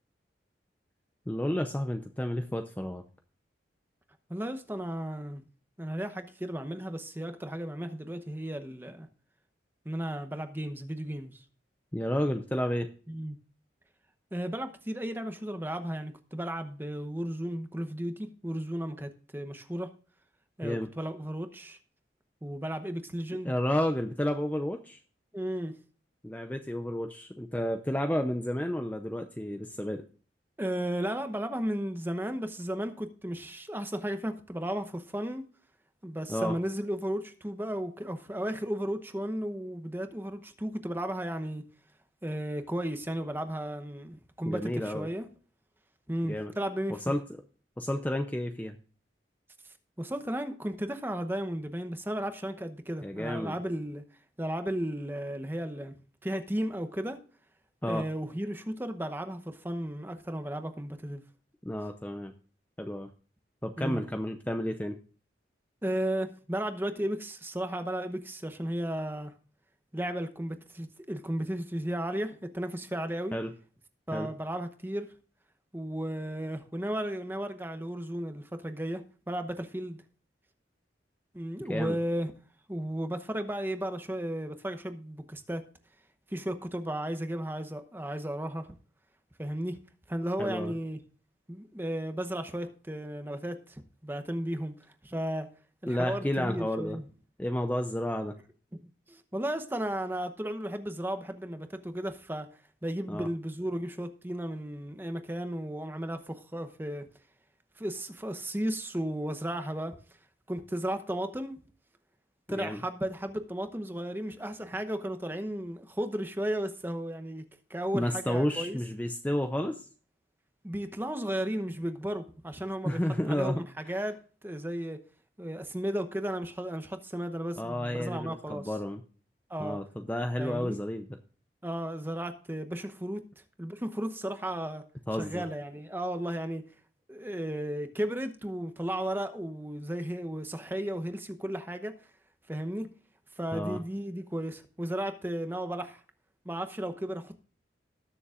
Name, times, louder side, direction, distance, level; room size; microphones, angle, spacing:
voice 1, 1.3-3.0 11.9-12.9 20.6-20.9 23.4-25.0 26.2-30.0 36.3-36.5 44.4-45.1 46.2-46.5 47.1-47.2 47.8-48.8 53.0-53.6 57.8-58.1 61.6-62.3 62.8-63.1 63.6-65.0 73.3-73.5 74.1-74.3 81.7-82.0 90.4-90.7 95.9-97.0 97.4-98.3 103.1-103.3 112.5-112.8 117.9-119.9 122.8-123.6 127.6-129.0 129.6-131.1 135.1-135.4 143.5-143.8, left 1 dB, 10° left, 0.6 m, -31 dB
voice 2, 4.3-5.4 5.8-9.1 9.8-11.4 13.1-13.4 14.3-19.9 20.6-21.8 22.4-23.5 25.3-25.8 30.6-35.4 36.0-41.6 42.2-45.2 46.1-47.0 50.0-54.0 54.4-55.9 56.2-57.2 57.8-61.2 63.8-64.0 65.8-69.3 69.9-73.3 74.1-75.1 75.7-80.0 81.3-82.3 82.7-85.6 86.3-88.8 89.4-89.8 90.1-91.0 91.5-94.7 95.0-95.5 95.8-97.0 98.7-98.8 99.1-102.5 102.8-107.1 107.8-110.0 110.5-111.6 112.5-117.4 117.7-118.8 120.6-123.0 123.3-124.1 124.4-125.0 125.4-128.7 129.5-129.8 130.4-130.8 131.6-134.8 135.2-136.6 137.1-141.9 142.5-142.9 143.3-146.0 146.4-147.4, right 1 dB, 10° right, 0.9 m, -34 dB
19.5 x 6.9 x 2.5 m
head